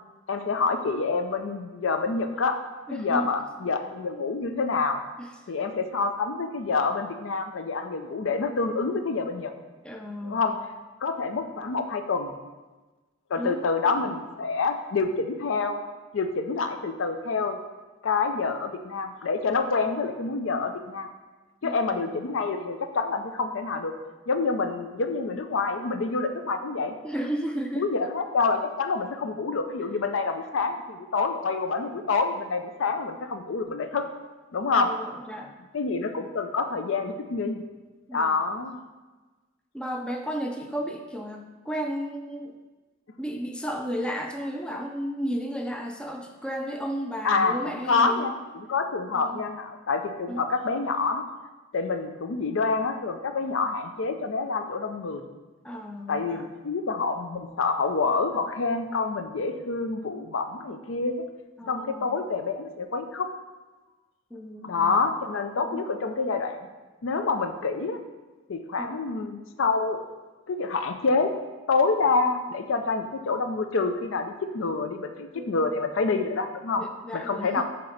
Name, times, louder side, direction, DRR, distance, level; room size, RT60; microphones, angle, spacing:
voice 1, 0.3-2.6 2.9-5.0 5.5-9.5 10.2-10.5 11.0-12.4 13.3-15.8 16.1-17.6 18.0-21.1 21.6-23.9 24.3-27.0 27.7-34.1 34.5-34.9 35.7-37.6 38.1-38.8 47.2-51.2 51.7-55.2 56.1-61.2 61.6-63.3 64.6-66.6 67.0-68.0 68.5-70.0 70.5-71.3 71.7-76.8 77.1-77.6, left 4 dB, 80° left, 7 dB, 0.5 m, -27 dB
voice 2, 2.9-3.3 5.2-5.3 9.8-10.4 13.4-13.7 21.6-21.8 27.0-27.8 34.8-35.5 38.1-38.3 39.7-42.6 43.2-48.3 49.1-49.4 50.3-50.5 55.6-56.5 61.6-62.1 64.3-65.0 65.6-65.8 68.8-69.0 75.3-75.7 76.8-77.6, equal, 5° left, 3 dB, 0.3 m, -33 dB
7.2 x 2.9 x 5.1 m, 1.2 s
head